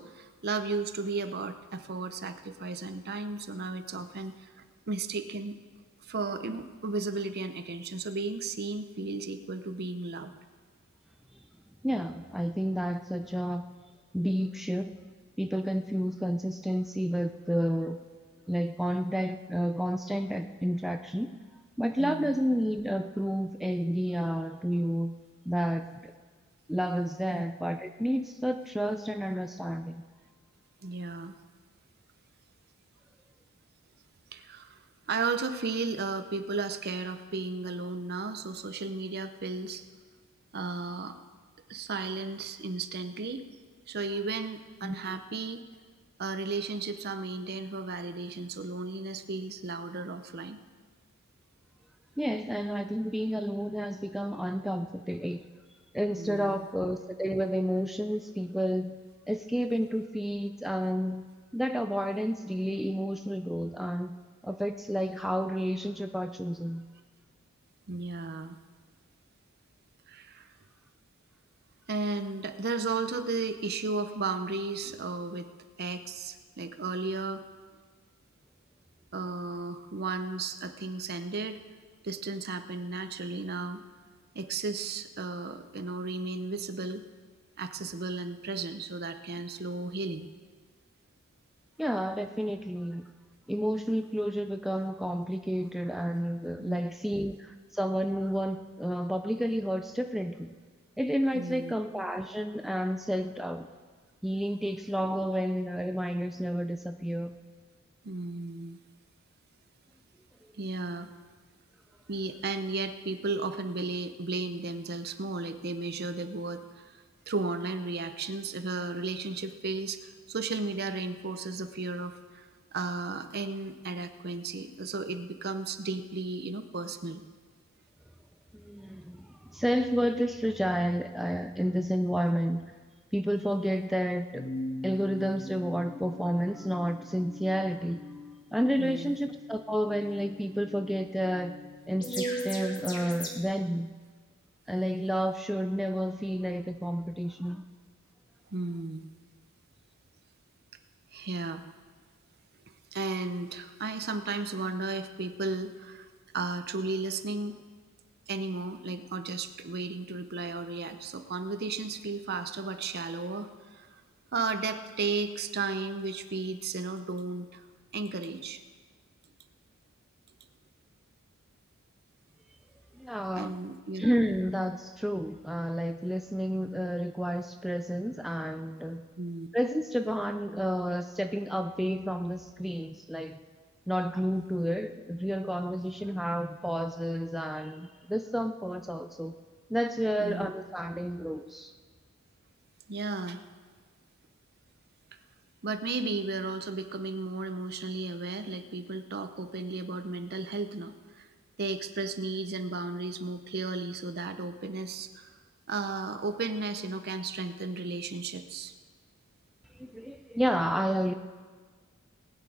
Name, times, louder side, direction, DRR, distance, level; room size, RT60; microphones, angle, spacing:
voice 1, 0.0-4.5 4.9-5.6 6.0-10.3 22.0-22.4 27.3-27.4 30.8-31.3 34.3-34.8 35.1-39.8 40.5-41.2 41.7-43.4 43.9-45.6 46.2-50.6 56.2-56.7 67.9-68.6 70.1-70.5 71.9-75.5 75.8-77.4 79.1-81.6 82.0-83.8 84.3-87.0 87.6-90.3 96.6-96.8 101.3-101.7 108.0-108.8 110.6-111.1 112.1-117.0 117.3-127.2 138.8-139.2 148.5-149.1 151.1-151.6 152.9-157.6 158.3-163.9 164.3-167.6 167.9-168.6 173.4-174.1 179.2-179.5 190.2-190.5 192.9-193.4 195.6-201.3 201.6-205.3 205.7-208.7, right 3 dB, 50° right, 9 dB, 0.7 m, -34 dB
voice 2, 11.8-13.7 14.1-14.9 15.4-18.0 18.5-21.3 21.8-25.1 25.5-26.1 26.7-30.0 44.8-45.2 52.2-55.4 55.9-59.0 59.3-61.2 61.5-64.1 64.4-66.8 91.8-93.1 93.5-100.5 101.0-103.7 104.2-107.4 128.5-132.6 133.1-134.5 134.8-138.0 138.5-141.6 141.9-143.9 144.7-147.6 173.0-173.6 174.0-179.1 179.5-183.4 183.9-189.3 189.7-191.7 209.8-211.1, equal, ahead, 5 dB, 0.4 m, -30 dB
sound 1, 134.3-143.4, equal, 20° left, 1.4 m, -40 dB
20.0 x 9.1 x 4.9 m, 1.5 s
head